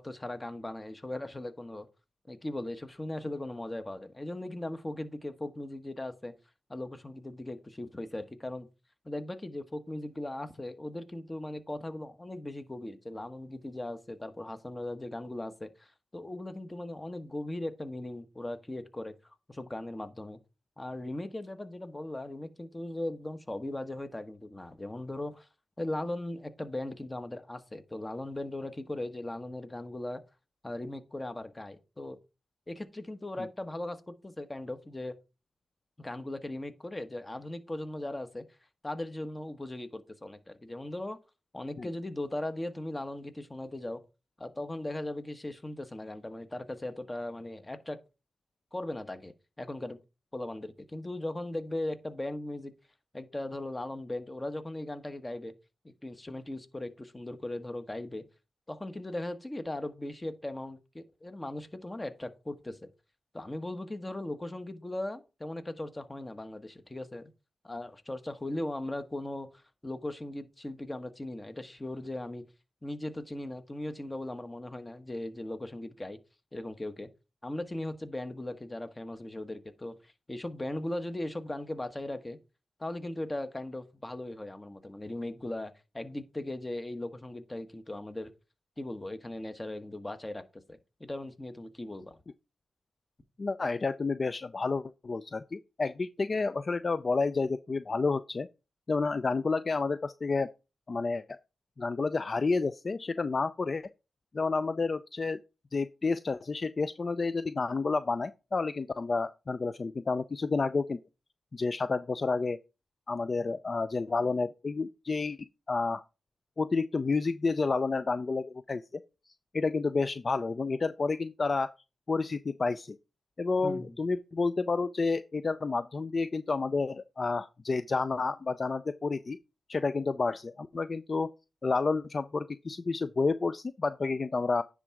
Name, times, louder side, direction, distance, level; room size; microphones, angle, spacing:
voice 1, 0.0-1.9 2.3-6.3 6.7-8.7 9.0-20.4 20.8-25.5 25.8-30.2 30.6-32.2 32.7-35.2 36.0-38.4 38.8-41.2 41.5-44.0 44.4-48.0 48.7-50.0 50.3-52.7 53.1-55.5 55.8-58.3 58.7-62.9 63.3-67.3 67.6-72.4 72.8-76.2 76.5-77.1 77.4-82.4 82.8-88.3 88.8-92.2 123.6-124.0, left 1 dB, 25° left, 1.2 m, -38 dB
voice 2, 93.4-98.5 98.9-100.5 100.9-101.4 101.8-103.9 104.3-105.4 105.7-111.0 111.5-112.6 113.1-116.0 116.6-121.7 122.1-123.0 123.4-129.4 129.7-131.3 131.6-134.6, left 4 dB, 50° left, 0.4 m, -30 dB
9.9 x 3.7 x 4.5 m
cardioid pair, 50°, 0 cm